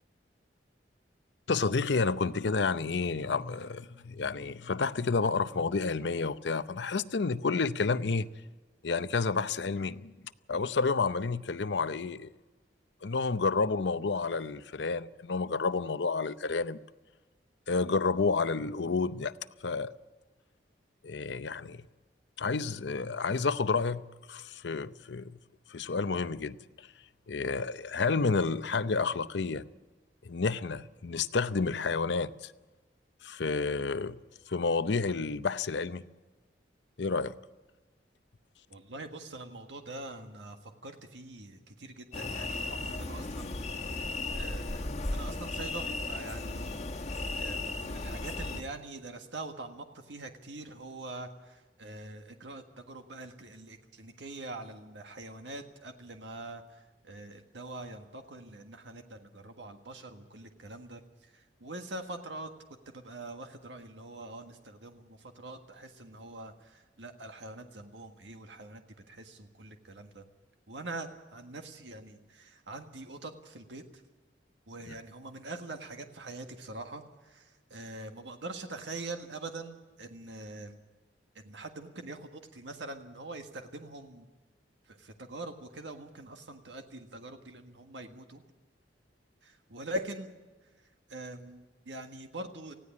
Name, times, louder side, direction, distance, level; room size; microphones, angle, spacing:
voice 1, 1.5-8.3 8.8-10.1 10.5-12.3 13.0-16.8 17.7-19.3 19.6-19.9 21.0-21.8 22.4-24.0 24.3-25.3 25.7-26.6 27.3-29.6 30.2-32.5 33.2-34.2 34.5-36.0 37.0-37.4 74.9-75.0, left 4 dB, 70° left, 0.7 m, -30 dB
voice 2, 38.7-62.5 62.9-70.2 70.7-73.8 74.7-80.8 81.3-84.3 84.9-88.4 89.4-90.3 91.1-92.7, right 2 dB, 80° right, 1.6 m, -44 dB
sound 1, 42.1-48.6, left 2 dB, 40° left, 1.4 m, -35 dB
19.5 x 15.5 x 8.5 m
head